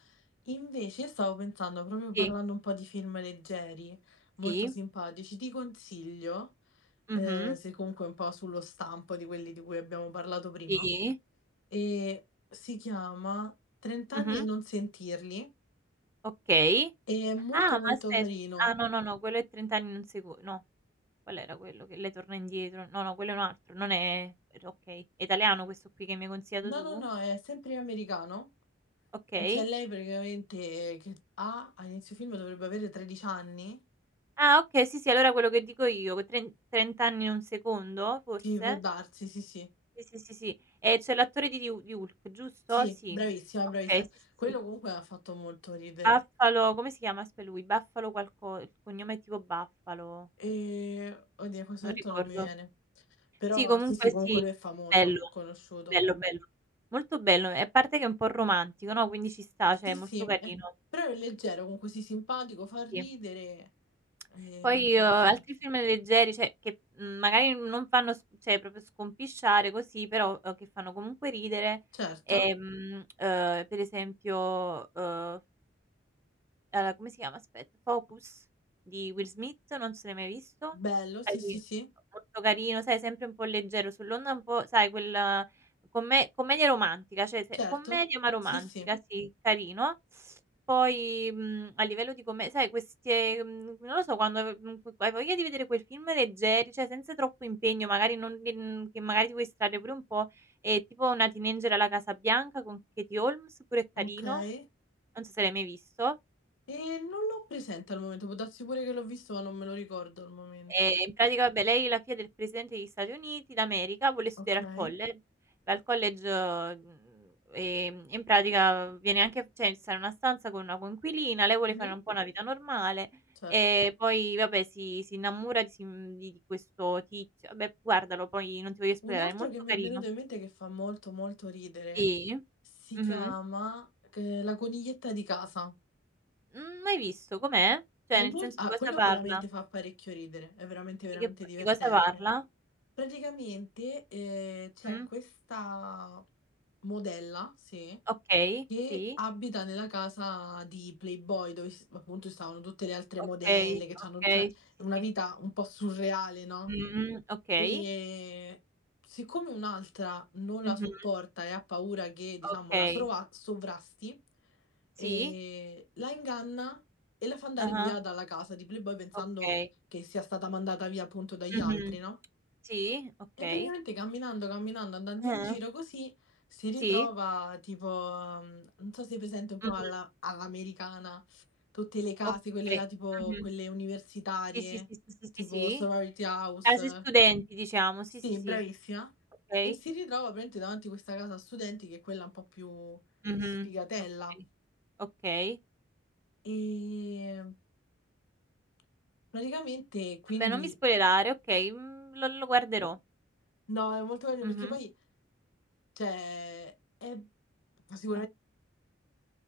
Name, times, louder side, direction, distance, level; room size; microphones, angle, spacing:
voice 1, 0.5-6.5 7.2-10.9 11.7-12.2 12.5-13.5 13.8-15.5 17.1-18.7 26.6-28.5 29.3-33.8 38.4-39.7 42.8-44.1 44.4-46.2 50.4-52.7 53.4-55.1 55.4-56.0 59.9-60.5 60.9-63.7 64.3-65.4 72.0-72.5 80.7-81.9 87.5-88.0 88.5-88.9 104.0-104.7 106.7-111.0 114.4-114.9 121.7-121.9 123.4-123.6 129.0-132.1 132.8-135.7 138.1-142.2 143.0-146.2 146.8-148.0 148.7-154.4 154.8-156.7 157.6-158.6 159.1-164.2 165.0-166.8 167.2-169.5 169.9-172.2 173.4-176.2 176.5-181.4 181.7-184.9 185.3-187.0 188.2-189.1 189.6-193.0 193.6-194.4 196.4-197.5 199.3-200.7 203.7-204.9 206.0-206.7 207.0-207.3 207.9-208.3, left 2 dB, 85° left, 0.7 m, -37 dB
voice 2, 4.4-4.7 7.1-7.5 10.7-11.2 14.1-14.4 16.5-16.9 17.5-18.3 18.6-20.6 21.3-24.3 24.6-27.0 29.3-29.6 34.4-38.8 40.1-40.5 40.8-43.2 43.9-44.0 46.0-50.3 51.8-52.5 53.6-54.4 54.9-55.3 55.9-56.4 56.9-60.7 62.9-63.1 64.6-66.5 67.0-68.2 68.5-71.8 72.3-75.4 76.7-78.3 78.9-80.8 81.3-81.6 82.3-85.4 85.9-87.4 87.7-89.9 90.7-100.3 100.6-104.4 105.2-106.2 110.7-115.2 115.7-117.3 117.5-123.1 123.5-130.0 131.9-132.4 133.0-133.3 136.5-137.8 138.1-139.4 141.1-141.3 141.6-142.4 144.8-145.1 148.1-148.6 148.9-149.2 153.4-154.5 156.7-157.8 160.6-160.9 162.4-163.0 165.0-165.3 167.6-167.9 169.4-169.7 171.5-172.0 172.7-173.1 173.4-173.7 175.2-175.6 176.8-177.1 179.6-179.9 182.2-182.3 182.7-182.8 183.1-183.5 185.5-185.8 186.6-188.6 189.5-189.8 193.2-193.7 195.2-195.6 200.4-203.0 204.4-204.8 208.2-208.3, right 3 dB, 15° right, 0.4 m, -30 dB
4.0 x 2.6 x 2.6 m
head